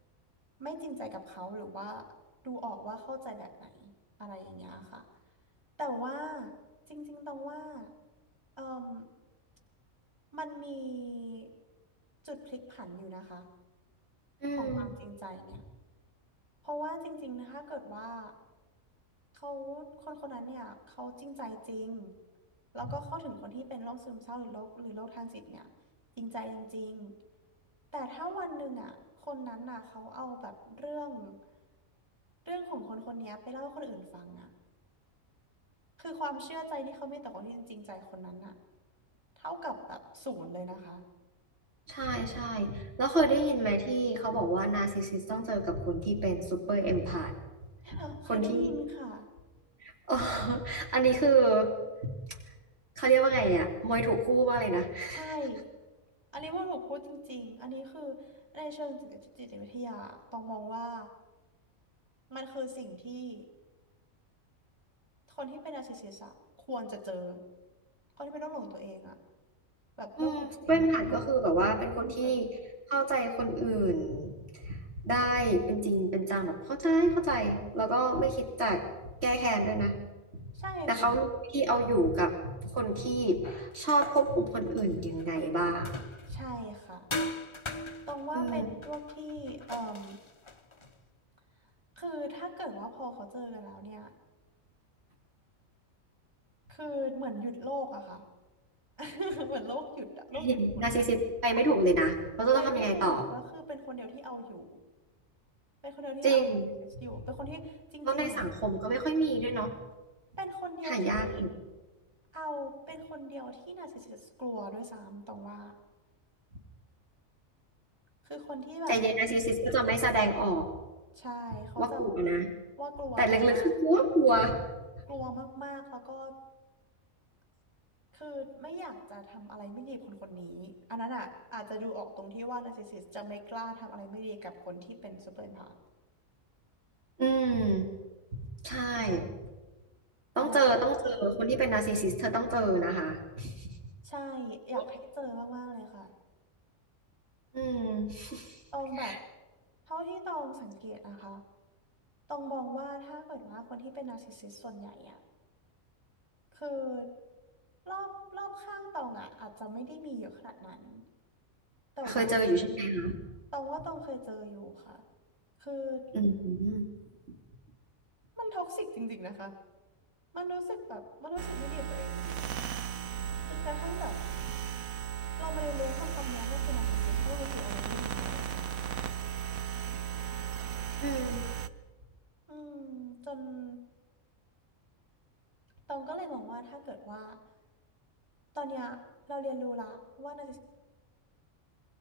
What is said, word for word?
ไม่จริงใจกับเขาหรือว่าดูออกว่าเข้าใจแบบไหนอะไรอย่างเงี้ยค่ะแต่ว่าจริงๆตรงว่าเออมันมีจุดพลิกผันอยู่นะคะอืของความจริงมใจเนี่ยเพราะว่าจริงๆนะถ้าเกิดว่าเขาคนคนนั้นเนี่ยเขาจริงใจจริงแล้วก็เข้าถึงคนที่เป็นโรคซึมเศร้าหรือโรคหรือโรคทางจิตเนี่ยจริงใจจริงๆแต่ถ้าวันหนึ่งอ่ะคนนั้นน่ะเขาเอาแบบเรื่องเรื่องของคนคนนี้ไปเล่าให้คนอื่นฟังอ่ะคือความเชื่อใจที่เขามีต่อคนที่จริงใจคนนั้นอ่ะเท่ากับแบบศูนย์เลยนะคะใช่ใช่แล้วเคยได้ยินไหมที่เขาบอกว่านาร์ซิสซิสต้องเจอกับคนที่เป็นซูเปอร์เอมพาธคนที่ เคยได้ยินค่ะ อ๋ออันนี้คือเขาเรียกว่าไงเนี่ยมวยถูกคู่มากเลยนะใช่ อันนี้ว่าหนูพูดจริงๆ อันนี้คือในเชิงจิตวิทยาต้องมองว่ามันคือสิ่งที่คนที่เป็นนาร์ซิสซิสอะควรจะเจอคนที่เป็นโรคหลงตัวเองอะแบบโรอืมคความจริงอะเป็นผ่านก็คือแบบว่าเป็นคนที่เข้าใจคนอื่นได้เป็นจริงเป็นจังแบบเข้าใจเข้าใจแล้วก็ไม่คิดจะแก้แค้นด้วยนะใช่แต่เขาค่ะที่เอาอยู่กับคนที่ชอบควบคุมคนอื่นยังไงบ้างใช่ค่ะตรงว่าอืเป็นพมวกที่เอ่อคือถ้าเกิดว่าพอเขาเจอกันแล้วเนี่ยคือเหมือนหยุดโลกอะค่ะเหมือนโลกหยุดอะโลกหยุดหมุนอะนาร์ซิสซิสไปไม่ถูกเลยนะเราจะไปต้องทำยังไงต่อไม่ถูกแล้วคือเป็นคนเดียวที่เอาอยู่เป็นคนเดียวที่เอาจริงอยู่เป็นคนที่จแล้วในริงๆอะ สังคมก็ไม่ค่อยมีด้วยเนาะเป็นคนเดียวหายาที่กอีกเอาเป็นคนเดียวที่นาร์ซิสซิสกลัวด้วยซ้ำตรงว่าคือคนที่แบบใจเย็นนาร์ซิสซิสก็จะไม่แสดงออกใช่เขาจะว่ากลัวนะว่ากลัวแต่แต่ว่าลึกๆคือกลัวกลัวกลัวมากๆแล้วก็คือไม่อยากจะทำอะไรไม่ดีกับคนคนนี้อันนั้นอ่ะอาจจะดูออกตรงที่ว่านาร์ซิสซิสจะไม่กล้าทำอะไรไม่ดีกับคนที่เป็นซูเปอร์พาร์อืมใช่ต้องเจอต้องเจอคนที่เป็นนาร์ซิสซิสเธอต้องเจอนะคะใช่อยากให้เจอมากๆเลยค่ะอืมตรงแบบเท่าที่ตองสังเกตนะคะตองมองว่าถ้าเกิดว่าคนที่เป็นนาร์ซิสซิสส่วนใหญ่อะ คือรอบรอบข้างตองอ่ะอาจจะไม่ได้มีเยอะขนาดนั้นแต่ว่าเคยเจออยู่ใช่ไหมคะตองว่าตองเคยเจออยู่ค่ะคืออืมมันท็อกซิกจริงๆนะคะมันรู้สึกแบบมันรู้สึกไม่ดีกับตัวเองจนกระทั่งแบบเราไม่ได้รู้คำคำนี้ก็คือมันเป็นเรื่องรู้สึกอะไรไม่ดีกับตัวเองอืมอืมจนตองก็เลยมองว่าถ้าเกิดว่าตอนเนี้ยเราเรียนรู้ละว่านา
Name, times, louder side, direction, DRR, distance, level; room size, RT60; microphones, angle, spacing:
voice 1, 0.6-2.0 2.4-3.9 4.2-5.0 5.8-6.5 6.9-7.9 8.6-9.0 10.3-11.5 12.2-13.5 14.5-15.6 16.6-18.3 19.3-22.1 22.7-25.6 26.2-27.1 27.9-31.3 32.5-34.5 36.0-38.5 39.4-41.0 47.8-49.3 55.1-55.6 56.3-58.3 58.5-61.1 62.3-63.4 65.3-66.3 66.7-67.4 68.2-69.1 70.0-71.3 72.0-72.4 80.5-81.2 86.3-87.1 88.1-90.2 92.0-94.1 96.7-98.2 99.0-100.5 101.0-101.1 102.6-104.8 105.8-106.5 107.0-108.4 110.4-111.4 112.3-115.7 118.2-118.9 121.1-122.0 122.8-123.7 125.1-126.3 128.1-135.7 139.0-139.3 140.4-140.6 144.0-146.1 148.7-149.2 149.9-151.4 152.3-155.2 156.5-157.1 157.9-161.0 162.0-162.4 163.5-165.0 165.6-166.1 168.4-169.5 170.3-172.5 173.5-174.2 175.3-178.9 182.5-183.8 185.9-187.4 188.5-189.0 189.3-190.6, equal, 20° right, 3 dB, 3.1 m, -40 dB
voice 2, 14.4-14.9 41.9-47.3 47.9-48.0 48.3-48.7 49.8-51.7 53.0-55.3 70.2-72.5 72.9-74.3 74.6-78.8 79.2-80.0 80.9-86.0 86.3-86.4 88.3-88.7 100.3-103.3 106.2-106.7 108.1-109.7 110.8-111.5 118.9-120.7 121.8-122.5 123.2-124.6 137.2-137.9 138.3-139.2 140.4-143.7 144.7-144.8 147.5-148.6 149.0-149.2 162.0-163.1 166.1-166.9 167.3-167.4 181.0-181.4, right 2 dB, 50° right, 3 dB, 3.3 m, -28 dB
sound 1, 83.4-86.5 87.1-91.0, left 2 dB, 25° left, 0.9 m, -41 dB
sound 2, 171.4-181.7, right 9 dB, 80° right, 1.3 m, -35 dB
26.0 x 23.5 x 5.3 m, 1.1 s
omnidirectional pair, 1.4 m